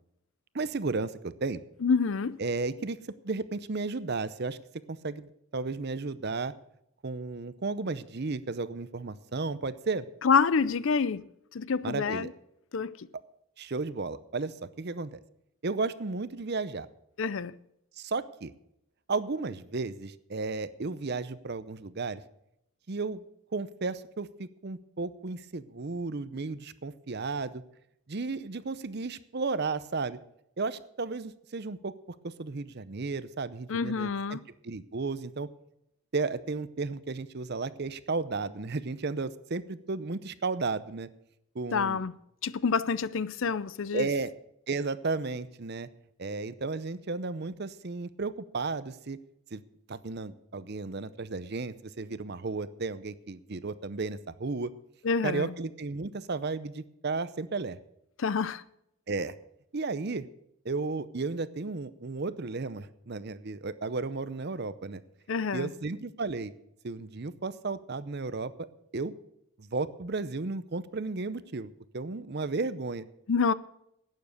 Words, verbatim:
Uma insegurança que eu tenho, Uhum. eh, e queria que você de repente me ajudasse. Eu acho que você consegue talvez me ajudar com com algumas dicas, alguma informação, pode ser? Claro, diga aí. Tudo que eu Maravilha. puder, tô aqui. Show de bola. Olha só, o que que acontece? Eu gosto muito de viajar, Aham. só que algumas vezes, eh, eu viajo para alguns lugares que eu confesso que eu fico um pouco inseguro, meio desconfiado de de conseguir explorar, sabe. Eu acho que talvez seja um pouco porque eu sou do Rio de Janeiro, sabe, Rio de Janeiro é sempre Uhum. perigoso, então te tem um termo que a gente usa lá que é escaldado, né, a gente anda sempre todo muito escaldado, né, com Tá. Tipo, com bastante atenção, você diz? é, exatamente, né. Eh, então a gente anda muito, assim, preocupado se se tá vindo alguém andando atrás da gente, se você vira uma rua, tem alguém que virou também nessa rua. Carioca, Aham. ele tem muito essa vibe de ficar sempre alerta. Tá. É. E aí, eu e eu ainda tenho um um outro lema na minha vida, agora eu moro na Europa, né, e eu Aham. sempre falei: "Se um dia eu for assaltado na Europa, eu volto para o Brasil e não conto para ninguém o motivo", porque é um uma vergonha. Não.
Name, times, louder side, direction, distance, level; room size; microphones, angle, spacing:
voice 1, 0.5-1.6 2.4-3.0 3.2-4.6 4.9-6.5 7.0-10.1 11.8-12.3 13.6-15.2 15.6-16.9 18.0-18.5 19.1-22.2 22.9-23.2 23.5-27.6 28.1-30.2 30.6-31.9 32.2-34.4 34.6-35.5 36.1-41.1 41.5-42.0 43.9-44.3 44.7-45.9 46.2-49.2 49.5-49.6 49.9-54.7 55.2-57.8 59.1-59.3 59.7-60.3 60.6-65.0 65.5-66.5 66.8-68.5 68.9-69.1 69.6-73.0, right 3 dB, 45° right, 0.6 m, -33 dB
voice 2, 1.8-2.4 10.2-11.2 11.5-12.3 12.7-13.0 17.2-17.5 33.7-34.4 41.7-42.1 42.4-44.1 55.0-55.5 58.2-58.6 65.3-65.7 73.3-73.5, left 5 dB, 60° left, 0.5 m, -27 dB
12.0 x 9.5 x 6.3 m
head